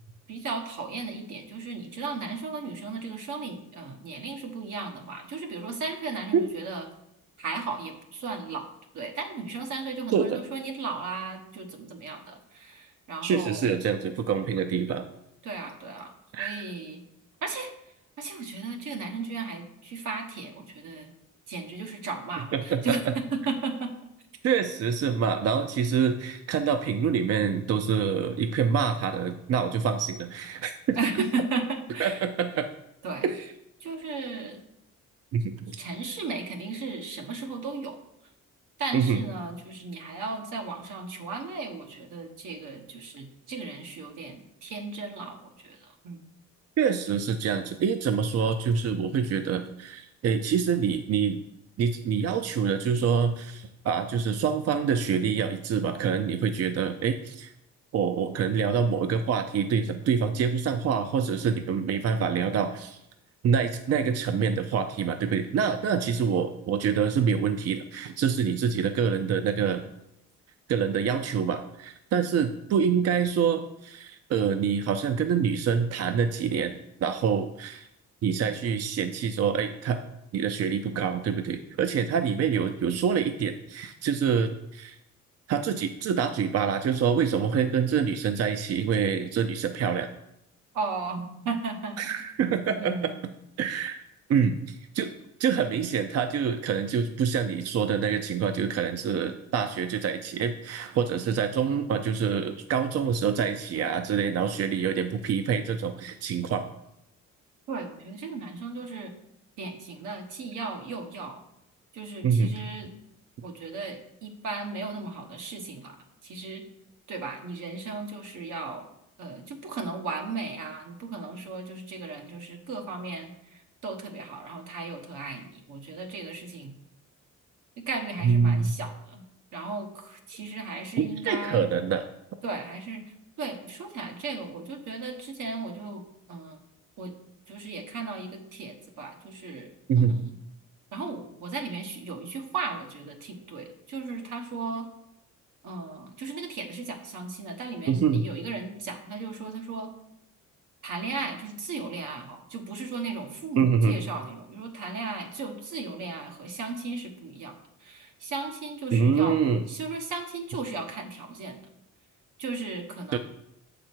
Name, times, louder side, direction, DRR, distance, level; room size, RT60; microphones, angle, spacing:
voice 1, 0.3-6.9 7.4-8.7 8.9-13.7 15.4-16.1 16.4-17.0 17.4-21.1 21.5-23.9 31.0-32.2 33.0-33.3 33.8-34.6 35.8-38.0 38.8-46.2 90.7-92.1 92.8-93.3 107.7-109.1 109.6-111.4 111.9-112.9 113.4-116.0 116.2-116.6 117.1-118.9 119.2-126.7 127.8-129.2 129.5-131.6 132.4-133.1 133.4-136.6 137.0-137.1 137.5-139.7 140.1-140.3 140.9-144.9 145.6-149.9 150.8-159.4 159.7-161.6 162.4-163.2, right 4 dB, 85° right, 3 dB, 1.2 m, -35 dB
voice 2, 13.2-15.1 16.3-16.7 22.5-22.8 24.4-31.0 32.0-32.7 33.2-33.4 35.3-35.8 38.9-39.2 46.8-51.4 51.8-57.5 57.9-63.0 63.4-69.8 70.7-76.7 77.0-77.9 78.2-80.0 80.3-85.0 85.5-90.1 92.0-93.1 93.6-94.0 94.3-95.1 95.4-106.6 112.2-112.5 128.2-128.7 131.0-132.1 139.9-140.2 147.9-148.2 153.6-154.0 158.9-159.6 163.1-163.2, right 7 dB, 55° right, 8 dB, 0.6 m, -26 dB
7.3 x 5.1 x 4.5 m, 0.82 s
cardioid pair, 90°, 30 cm